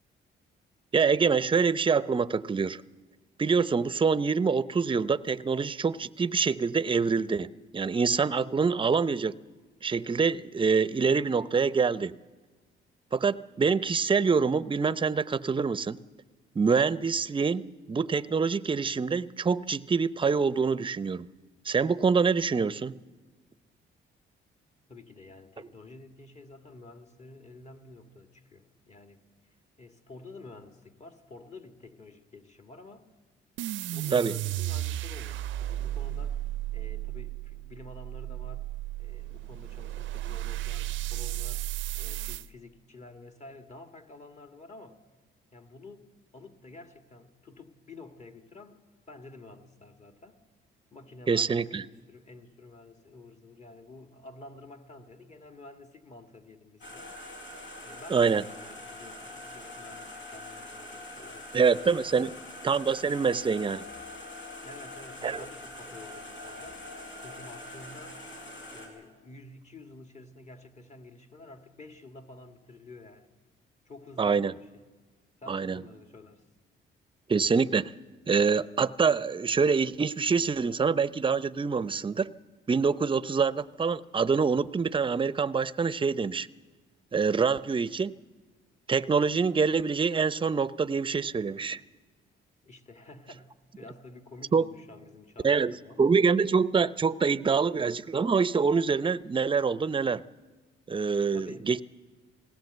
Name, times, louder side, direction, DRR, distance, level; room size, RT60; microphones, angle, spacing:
voice 1, 0.9-2.8 3.4-9.3 9.8-12.2 13.1-16.0 16.6-21.3 21.6-23.0 34.1-34.3 51.3-51.8 58.1-58.4 61.5-62.4 62.6-63.9 65.2-65.4 74.2-74.5 75.5-75.8 77.3-77.9 78.3-82.3 82.7-86.5 87.1-88.1 88.9-91.8 94.5-94.7 95.4-100.2 100.9-101.8, right 5 dB, 25° right, 17 dB, 0.6 m, -25 dB
voice 2, 24.9-33.1 33.9-45.0 45.5-50.4 50.9-57.1 57.8-62.5 64.6-66.8 67.2-68.2 68.7-73.3 73.9-74.8 75.4-76.4 92.6-96.1 101.3-101.7, left 2 dB, 35° left, 6 dB, 1.9 m, -50 dB
sound 1, 33.6-42.5, right 14 dB, 75° right, 0.5 m, -34 dB
sound 2, 56.8-68.9, left 2 dB, 75° left, 6.0 m, -44 dB
20.5 x 17.5 x 8.0 m, 1.3 s
cardioid pair, 90°, 20 cm